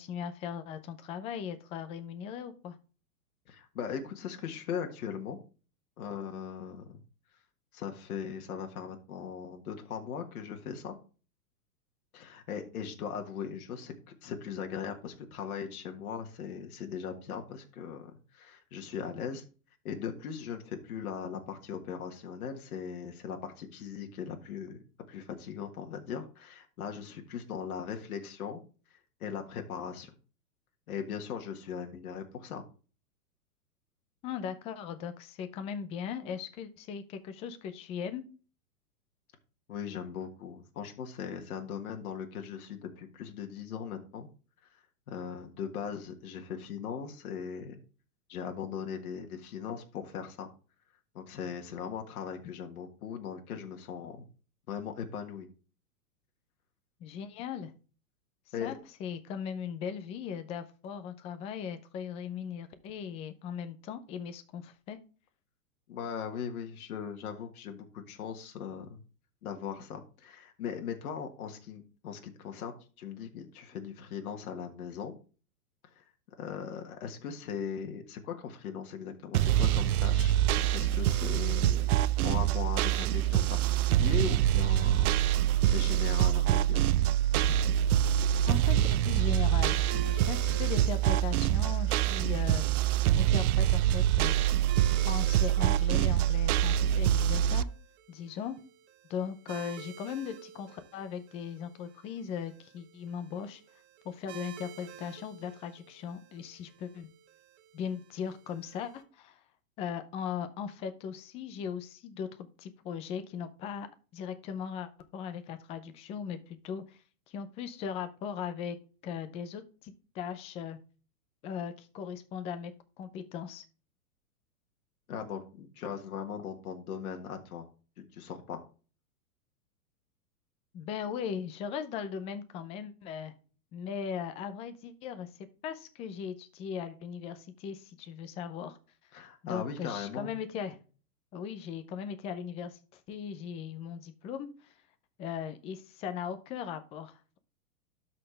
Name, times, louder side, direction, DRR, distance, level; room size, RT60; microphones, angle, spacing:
voice 1, 0.0-2.8 34.2-38.2 57.0-57.7 58.6-65.0 88.5-89.7 90.1-92.6 93.2-94.4 95.1-97.7 98.1-98.5 99.1-103.6 104.0-107.1 107.7-109.4 109.8-113.9 114.1-117.0 117.3-118.8 119.0-120.8 121.4-122.7 123.0-123.6 130.7-133.3 133.7-135.3 135.6-138.8 139.4-140.8 141.3-144.7 145.2-147.4, left 7 dB, 15° left, 10 dB, 0.4 m, -38 dB
voice 2, 3.5-5.4 6.0-7.0 7.7-10.9 12.1-13.9 14.2-19.4 19.8-24.8 25.1-28.6 29.2-30.1 30.9-32.6 39.7-44.3 45.1-47.8 48.3-50.5 51.1-54.2 54.7-55.5 58.5-58.8 65.9-69.0 69.4-75.1 75.9-76.0 76.4-80.3 80.7-81.9 82.2-85.1 85.6-86.9 125.1-127.6 128.0-128.6 139.1-140.3, left 7 dB, 65° left, 4 dB, 1.8 m, -39 dB
sound 1, 79.3-97.6, right 12 dB, 70° right, 0.6 m, -25 dB
sound 2, 89.9-109.0, right 6 dB, 45° right, 1.4 m, -51 dB
12.5 x 4.4 x 3.3 m, 0.36 s
hypercardioid pair, 135°, 46 cm